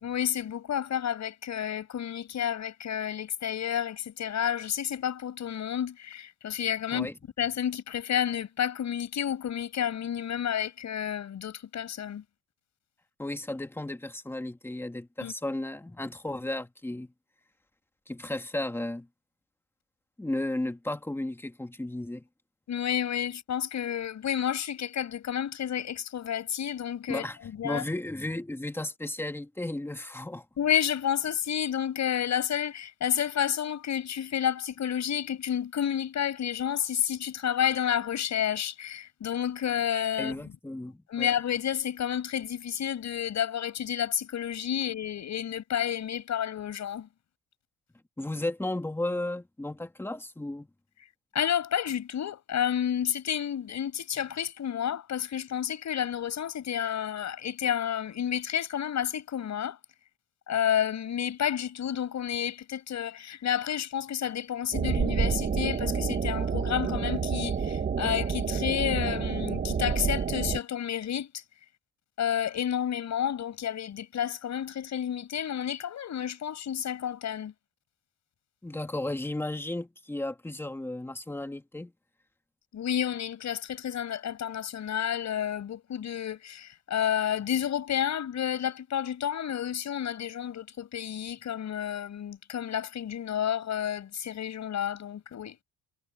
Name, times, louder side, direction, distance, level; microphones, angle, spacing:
voice 1, 0.0-7.1 7.4-12.2 15.2-15.3 22.7-27.8 30.6-40.4 41.1-47.1 51.3-59.8 60.5-71.4 72.2-77.5 82.7-95.6, left 9 dB, 45° left, 6.0 m, -30 dB
voice 2, 13.2-17.1 18.1-19.1 20.2-22.2 27.1-27.4 27.6-30.5 40.2-41.3 48.2-50.7 78.6-81.9, left 1 dB, 5° left, 2.1 m, -34 dB
sound 1, 64.7-70.6, right 6 dB, 25° right, 1.0 m, -29 dB
cardioid pair, 135°, 37 cm